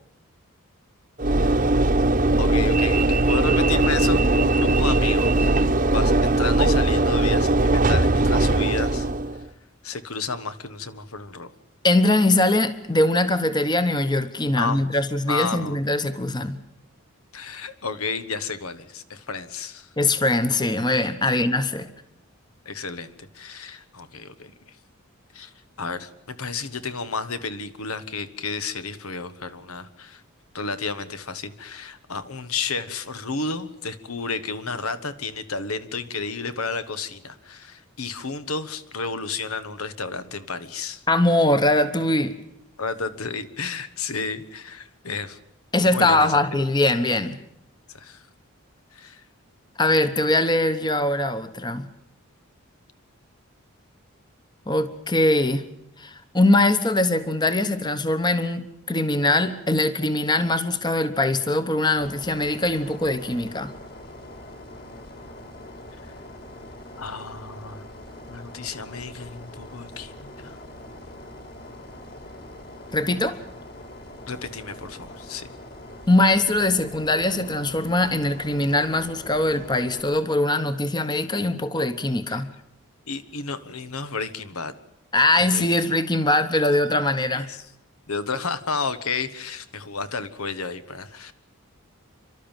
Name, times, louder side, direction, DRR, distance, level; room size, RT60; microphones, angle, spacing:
Train / Engine / Alarm, 1.2-9.4, right 2 dB, 35° right, 1.0 m, -20 dB
voice 1, 2.4-5.6 5.9-9.1 9.8-11.5 14.6-14.8 15.3-15.8 17.3-19.9 21.2-21.4 22.6-24.8 25.3-25.5 25.8-30.2 30.5-41.0 42.8-45.4 45.8-46.4 47.9-48.2 48.9-49.2 66.0-66.1 67.0-67.8 68.3-70.6 74.2-75.5 82.3-82.4 83.1-84.7 85.4-85.8 87.3-87.6 88.1-91.3, left 4 dB, 85° left, 12 dB, 1.4 m, -32 dB
voice 2, 11.8-16.6 20.0-21.9 41.1-42.3 45.7-47.4 49.8-51.9 54.7-55.7 56.0-63.7 72.9-73.3 76.1-82.5 85.1-87.5, left 2 dB, 20° left, 11 dB, 1.0 m, -22 dB
battery noise, 62.0-80.0, left 1 dB, 45° left, 4.1 m, -42 dB
29.0 x 12.5 x 9.0 m, 0.80 s
head